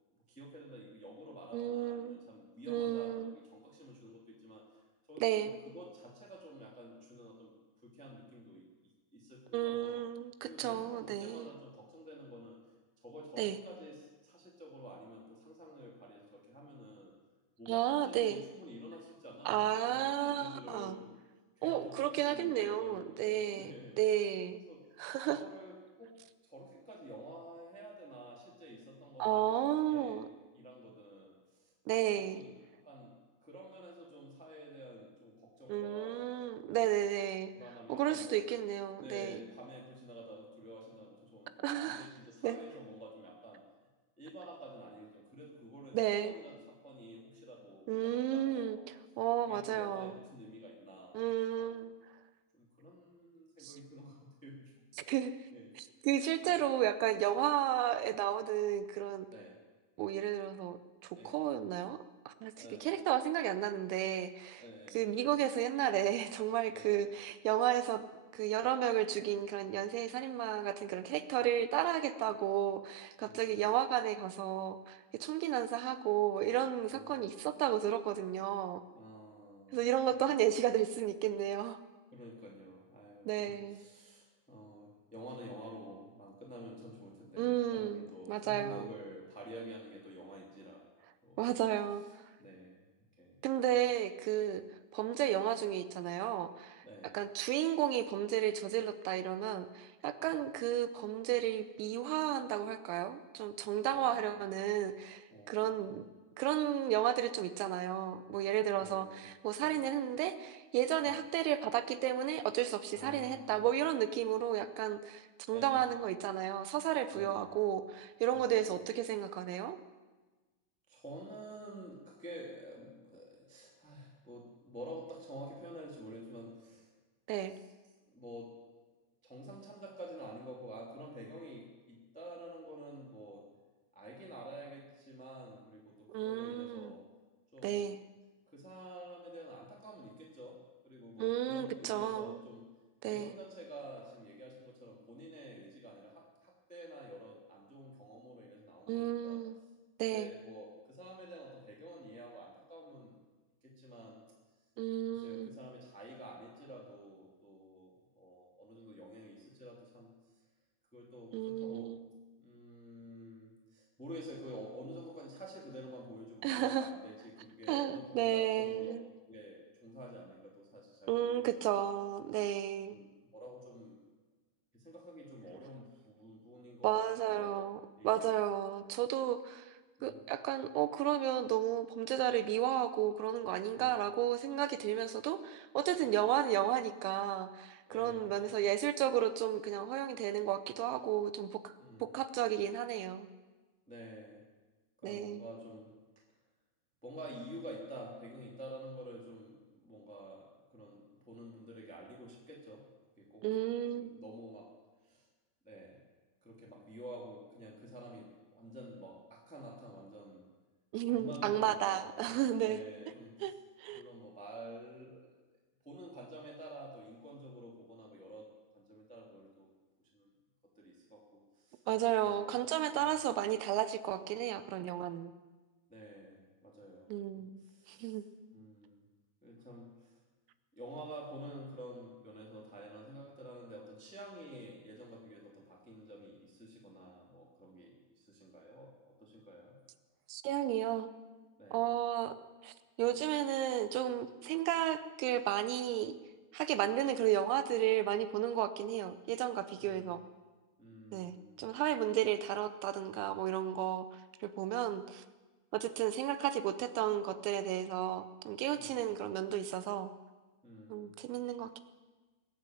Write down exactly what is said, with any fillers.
기억해낸다 이거 역으로 말하거나 음. 아니면 참 위험하다 음. 이렇게 경각심을 주는 것도 있지만 저는 좀 네. 그것 자체가 좀 약간 주는 어떤 불쾌한 느낌도 있 있 있을 뿐이어서 음. 그리고 이제 그쵸. 항상 볼 네. 때마다 좀 걱정되는 거는 저걸 네. 저렇게까지 사 사실적으로 아니면 또 상상을 발휘해서 저렇게 하면은 뭔가 아 범죄도 네. 충분히 일어날 수 있지 않나 이런 생각도 아. 드는지를 좀 어 그렇긴 괴담같이 하겠네요. 느껴지거든요. 네. 네. 네. 그래서 저거를 꼭 저렇게까지 영화화해야 되나 실제 있었던 거든 아니면 상상의 어. 일환 거든 네. 저는 약간 그런 면에서 좀 사회에 대한 좀 걱정과 음. 네네네. 불안함이 어 그럴 수도 있다면 있겠네요. 네 네. 밤에 길 지나가다가 돌려가신다는 것도 좋은데 이게 진짜 네. 사회에서 뭔가 좀 약간 일반화까지는 아니겠지만 그래도 그거를 네. 사건이라도 사건이 혹시라도 일어난다면 음. 어 이게 또 영화에 맞아요. 무슨 의미가 있나. 음. 어 좀 그런 생각이 드는 것 같아요 요즘. 그 네. 그 실제로 약간 영화에 나오는 그런 네. 뭐 예를 들어서 네. 조커였나요? 아 지금 예. 캐릭터가 생각이 안 나는데 그 예예. 미국에서 옛날에 정말 그 네네. 영화에서 그 여러 명을 죽인 그런 연쇄 살인마 같은 그런 캐릭터를 따라하겠다고 갑자기 음. 영화관에 가서 이 총기 난사하고 이런 사건이 음. 있었다고 들었거든요. 아. 그래서 이런 것도 한 예시가 될 수는 있겠네요. 그러니깐요. 아유 참 네. 어 영화는 영화로만 끝나면 참 좋을 텐데 사람들은 음. 또 맞아요. 상상력을 발휘하게 하는 게 또 영화인지라 또 맞아요. 네 이렇게 근데 그 범죄 영화 중에 있잖아요. 네. 약간 주인공이 범죄를 저질렀다 이러면 약간 그 범죄를 미화한다고 할까요? 좀 어. 정당화하려는 그런 어. 그런 영화들이 좀 있잖아요. 뭐 예를 들어서 어. 뭐 살인을 했는데 예전에 네. 학대를 받았기 때문에 어쩔 수 없이 살인을 했다. 뭐 아. 이런 느낌으로 약간 정당화하는 거 예예. 있잖아요. 서사를 네네. 부여하고 이런 거에 대해서 네네. 어떻게 생각하세요? 저는 그게 음 뭐 뭐라고 딱 정확히 표현해야 될지 모르겠지만 네. 뭐 정상 참작까지는 아닌 것 같고 아 그런 배경이 있다라는 거는 뭐 알긴 알아야겠지만 그리고 또 그걸로 음. 인해서 좀 네. 그 사람에 대한 안타까움은 있겠죠. 그리고 뭐 음 그런 그로 인해서 그쵸. 좀 내용 네. 자체가 지금 얘기하신 것처럼 본인의 의지가 아니라 학 학대나 여러 안 좋은 경험으로 인해서 나온 거니까 음. 네. 네 뭐 그 사람에 대한 어떤 배경은 이해하고 안타까움은 있겠지만 글쎄요. 그 음. 사람의 자의가 아닐지라도 또 어 어느 정도 영향이 있을지라도 참 그걸 또 그렇다고 음. 음 모르겠어요. 그게 어 어느 정도까지 사실 그대로만 보여주고 그래야 안 될지 그게 어느 부분이나 저는 뭐 네. 영화에 종사하지 않으니까 또 사실 잘 음 모르겠지만 그쵸. 네. 음 뭐라고 좀 그 생각하기 좀 어려운 부분인 것 같아요. 맞아요. 예. 맞아요. 저도 그 음. 약간 '어 그러면 너무 범죄자를 미화하고 그러는 거 음. 아닌가?'라고 생각이 들면서도 어쨌든 영화는 영화니까 그런 예. 면에서 예술적으로 좀 그냥 허용이 되는 것 같기도 하고 좀 복합 음. 복합적이긴 하네요. 네. 그러니까 네. 뭔가 좀 뭔가 이유가 있다, 배경이 있다라는 거를 좀 뭔가 그런 보는 분들에게 알리고 싶겠죠. 그게 꼭 그 음. 너무 막 네 그렇게 막 미워하고 그냥 그 사람이 완전 막 악한, 악한 완전 악마는 악마다. 뭐 네. 네 좀 물론 뭐 말 보는 관점에 따라 또 인권적으로 보거나 뭐 여러 관점에 따라 그걸 또 보시는 것들이 있을 것 같고 맞아요. 네 관점에 음. 따라서 많이 달라질 것 같긴 해요, 그런 영화는. 네 맞아요. 그 음. 음 그 참 영화가 보는 그런 면에서 다양한 생각들 하는데 어떤 취향이 예전과 비교해서 좀 바뀐 점이 있으시거나 뭐 그런 게 있으신가요? 어떠신가요? 취향이요? 네. 어 요즘에는 좀 생각을 많이 하게 만드는 그런 영화들을 많이 보는 것 같긴 해요, 예전과 비교해서. 음. 네. 음. 좀 사회 문제를 다뤘다든가 뭐 이런 거를 보면 어쨌든 생각하지 못했던 것들에 대해서 좀 깨우치는 음. 그런 면도 있어서 음 음. 재밌는 것 같긴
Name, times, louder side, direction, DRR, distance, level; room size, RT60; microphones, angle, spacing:
voice 1, 0.3-4.6 5.1-7.5 7.8-8.7 9.1-10.0 10.4-12.6 13.0-17.1 17.6-21.2 21.6-24.0 24.7-24.8 25.3-26.1 26.4-30.2 30.5-31.7 32.0-32.6 32.8-33.1 33.4-36.6 37.5-38.4 39.0-43.6 44.2-48.9 49.5-51.8 52.5-55.1 55.5-55.7 56.4-56.7 59.3-59.6 61.1-61.4 62.5-62.9 64.6-65.0 66.7-67.0 73.2-73.4 76.9-77.6 78.9-80.4 82.1-90.8 91.2-91.7 92.4-92.8 93.2-93.4 96.8-97.1 100.2-100.4 103.9-104.4 105.3-105.8 108.7-109.3 109.6-109.7 111.0-111.2 112.9-113.7 115.5-115.9 117.1-117.5 118.3-118.8 120.9-126.9 127.3-127.7 128.1-128.6 129.2-133.4 133.9-137.0 137.5-137.9 138.5-142.6 143.1-149.4 150.1-153.2 153.6-154.2 155.1-160.1 160.9-161.9 162.4-168.9 169.3-171.8 172.3-172.5 172.9-174.0 174.7-176.9 177.3-177.6 178.0-178.4 178.8-178.9 180.0-180.2 183.7-184.0 186.0-186.2 187.9-188.6 191.8-192.2 193.9-194.4 195.0-195.9 197.0-202.9 203.2-203.4 203.9-204.7 205.0-205.3 205.6-206.0 206.4-210.5 211.1-213.6 213.9-215.3 215.8-218.5 218.7-219.7 220.1-220.3 220.7-221.8 222.2-222.5 222.9-223.1 225.9-228.2 228.5-229.0 229.4-230.2 230.7-239.8 241.6-241.8 249.8-250.2 250.8-251.6 258.7-259.1 260.6-261.1, right 1 dB, 5° left, -2 dB, 0.7 m, -50 dB
voice 2, 1.5-2.2 2.7-3.3 5.2-5.6 9.5-11.5 13.4-13.6 17.7-18.4 19.5-21.0 21.6-23.7 24.0-24.6 25.0-25.4 29.2-30.3 31.9-32.4 35.7-37.5 37.9-39.4 41.6-42.1 42.4-42.6 45.9-46.4 47.9-50.1 51.2-51.9 53.6-53.7 55.1-55.3 55.8-59.3 60.0-62.0 62.3-64.6 64.9-68.0 68.3-78.8 79.7-81.8 83.3-83.8 87.4-88.9 91.4-92.0 93.4-94.6 94.9-96.8 97.1-106.1 106.4-119.8 127.3-127.5 136.1-136.9 137.6-138.0 141.2-142.4 143.0-143.3 148.9-149.6 150.0-150.3 154.8-155.5 161.3-162.1 166.4-166.9 167.7-169.0 171.1-173.0 176.8-179.7 180.0-191.7 192.0-193.3 195.0-195.5 203.4-204.2 210.9-212.8 213.4-213.5 213.8-214.0 221.9-225.3 227.1-227.6 227.9-228.3 240.3-241.1 241.7-242.4 242.6-246.1 246.5-250.2 251.1-255.2 255.7-260.1 260.9-261.8, right 12 dB, 85° right, 12 dB, 3.5 m, -33 dB
20.5 x 8.6 x 7.6 m, 1.3 s
omnidirectional pair, 5.9 m